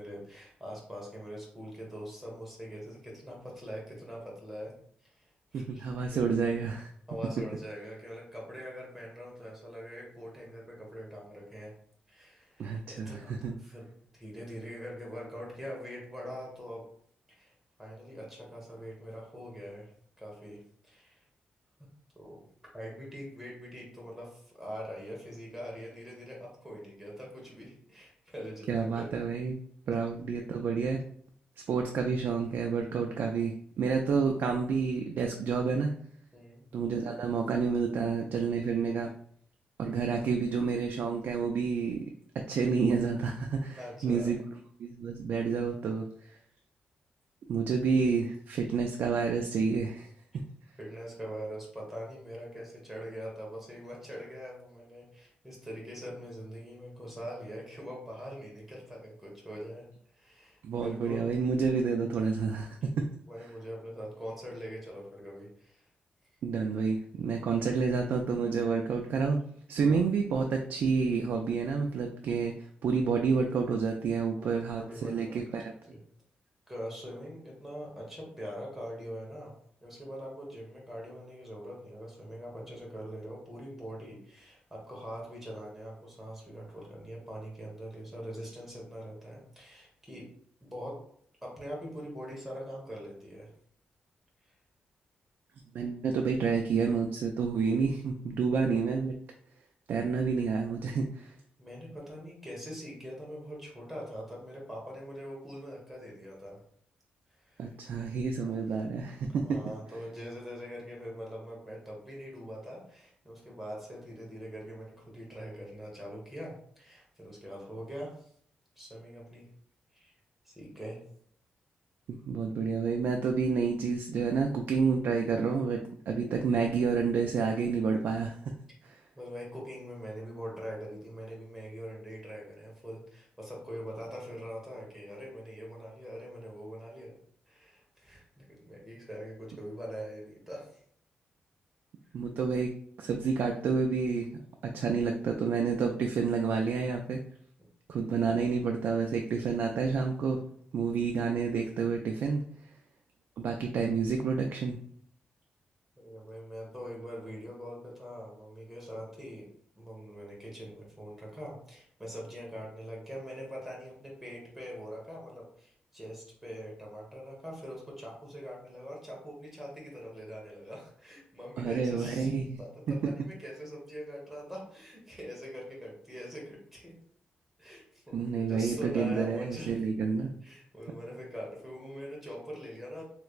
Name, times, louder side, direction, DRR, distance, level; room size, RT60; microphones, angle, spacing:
voice 1, 0.0-4.7 5.0-6.3 7.1-11.7 12.1-16.8 17.3-17.5 17.8-19.9 20.2-20.6 20.8-21.2 22.1-22.4 22.7-29.1 36.3-36.7 43.8-44.4 50.8-59.9 60.1-61.3 63.3-65.8 69.7-70.0 74.3-75.5 75.9-76.0 76.7-79.5 79.8-90.2 90.6-90.9 91.4-93.5 101.6-106.6 107.4-107.7 108.4-108.6 109.4-118.3 118.8-119.4 119.9-120.1 120.4-121.0 129.1-137.2 137.5-140.8 156.0-159.5 159.8-172.3 172.6-176.9 177.6-179.8 180.4-183.0, equal, 5° right, -3 dB, 1.2 m, -43 dB
voice 2, 5.5-6.9 12.6-13.6 28.7-29.6 29.9-31.0 31.7-35.9 36.7-39.1 39.8-42.0 42.5-44.4 44.8-46.4 47.5-50.1 60.6-63.0 66.4-69.4 69.7-75.7 95.7-99.2 99.9-101.3 107.6-109.6 122.1-125.8 126.1-128.4 128.8-129.0 142.1-142.7 143.0-144.3 144.7-147.2 147.9-150.4 150.7-152.4 153.4-154.8 171.6-172.6 172.9-173.0 178.1-180.3, right 5 dB, 70° right, 3 dB, 0.3 m, -29 dB
3.3 x 3.1 x 2.4 m, 0.62 s
wide cardioid pair, 130°, 3 cm